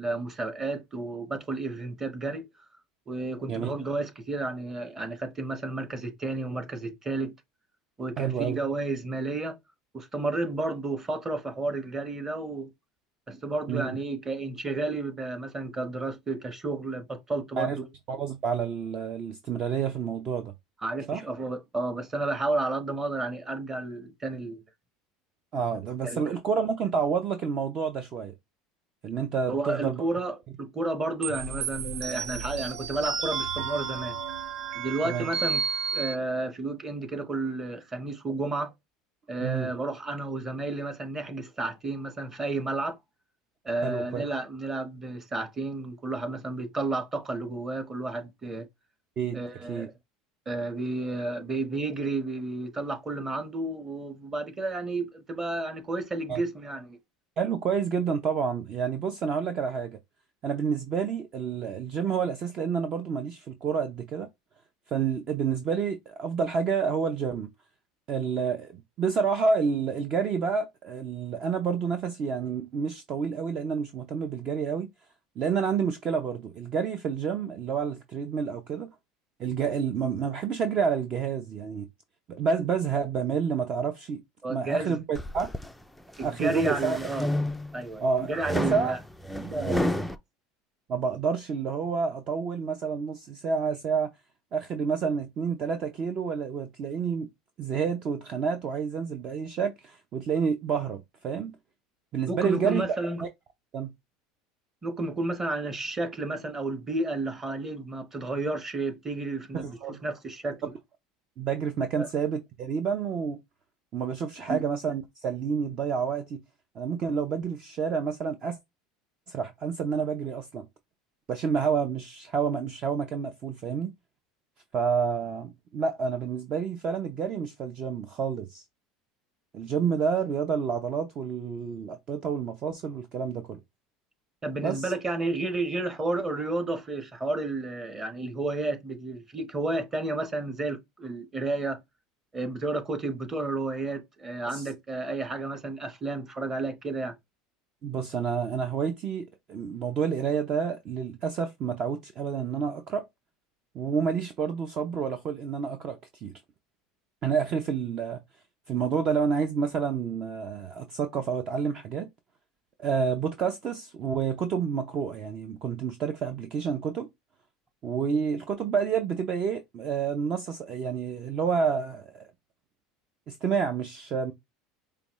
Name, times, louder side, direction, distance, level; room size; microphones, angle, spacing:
voice 1, 0.0-2.5 3.1-7.3 8.0-9.6 9.9-12.7 13.3-17.9 20.8-24.6 26.0-26.2 29.5-34.2 34.7-35.6 35.9-38.7 39.3-43.0 43.6-48.7 49.3-49.9 50.5-57.0 84.4-85.0 86.2-87.3 87.7-89.0 89.5-90.0 102.3-103.2 104.8-110.6 112.0-112.1 114.5-114.6 134.4-141.8 142.3-147.1, right 2 dB, 20° right, 1.0 m, -31 dB
voice 2, 8.2-8.6 13.7-14.0 17.6-17.8 18.1-20.5 21.1-21.2 25.5-28.3 29.0-30.0 35.0-35.3 39.4-39.7 43.8-44.2 49.2-49.4 49.7-49.9 56.3-56.4 57.4-60.0 60.4-64.3 64.9-67.5 68.1-74.9 75.4-78.9 79.4-81.9 82.3-84.2 84.5-85.5 86.2-87.0 88.0-88.9 89.4-89.9 90.9-94.1 94.5-97.3 97.6-101.6 102.1-102.8 103.2-103.3 103.7-103.9 109.5-110.0 111.4-113.4 113.9-116.4 116.8-118.6 119.3-120.7 121.3-123.9 124.7-128.6 129.5-133.6 134.6-134.9 144.5-144.7 147.8-153.1 153.7-156.3 157.2-158.2 158.7-162.1 162.8-167.1 167.8-172.3 173.3-174.3, right 6 dB, 40° right, 0.6 m, -29 dB
sound 1, 31.2-36.1, right 6 dB, 80° right, 0.6 m, -32 dB
sound 2, 85.1-85.7 86.2-87.8 88.4-90.2, left 1 dB, ahead, 0.3 m, -30 dB
5.0 x 2.2 x 3.0 m
supercardioid pair, 125°, 2 cm